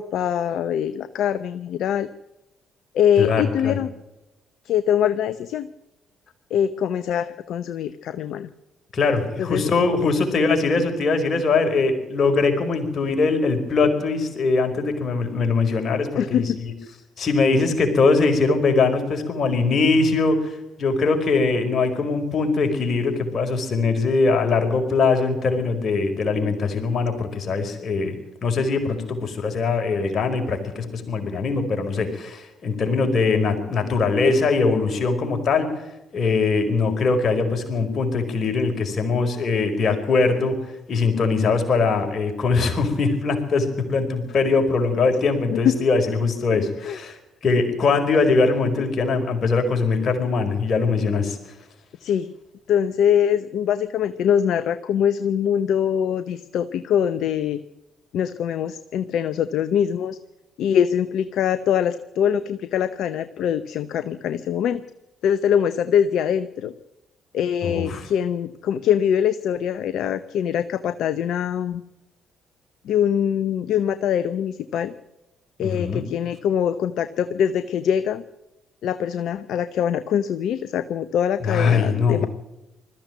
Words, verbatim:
ropa, eh, la carne en general, eh, y Claro, claro. tuvieron que tomar una decisión, eh, comenzar a consumir carne humana. Claro, Entonces, justo, justo te iba a decir eso, te iba a decir eso. A ver, eh, logré como intuir el, el plot twist eh, antes de que me, me lo mencionaras, porque si, si me dices que todos se hicieron veganos, pues como al inicio, yo creo que no hay como un punto de equilibrio que pueda sostenerse a largo plazo en términos de, de la alimentación humana, porque, sabes, eh, no sé si de pronto tu postura sea eh, vegana y practiques pues como el veganismo, pero no sé, en términos de na- naturaleza y evolución como tal. Eh, no creo que haya pues como un punto de equilibrio en el que estemos eh, de acuerdo y sintonizados para eh, consumir plantas durante un periodo prolongado de tiempo. Entonces te iba a decir justo eso, que cuándo iba a llegar el momento en el que iban a, a empezar a consumir carne humana, y ya lo mencionas. sí, entonces básicamente nos narra cómo es un mundo distópico donde nos comemos entre nosotros mismos y eso implica todas las, todo lo que implica la cadena de producción cárnica en ese momento. Entonces te lo muestran desde adentro. Eh, Uf, quien, como- quien vive la historia era quien era el capataz de, una, de, un, de un matadero municipal, eh, que ujú, tiene como contacto desde que llega la persona a la que van a consumir, o sea, como toda la ay, cadena de no.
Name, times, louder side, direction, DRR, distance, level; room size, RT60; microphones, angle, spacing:
voice 1, 0.0-2.1 2.9-3.9 4.7-5.7 6.5-8.5 9.4-9.7 16.1-16.4 45.5-45.6 46.8-47.0 52.0-52.3 52.7-57.6 58.1-60.2 60.6-64.8 65.2-66.7 67.3-71.8 72.8-74.9 75.6-78.2 78.8-82.3, left 9 dB, 65° left, 14 dB, 0.7 m, -23 dB
voice 2, 3.2-3.8 8.9-16.7 17.2-28.2 28.4-35.7 36.1-40.6 40.9-47.2 47.4-51.4 67.6-68.1 75.6-76.0 81.4-82.2, left 4 dB, 50° left, 4 dB, 4.9 m, -21 dB
21.0 x 14.0 x 9.3 m, 0.96 s
hypercardioid pair, 50°, 0 cm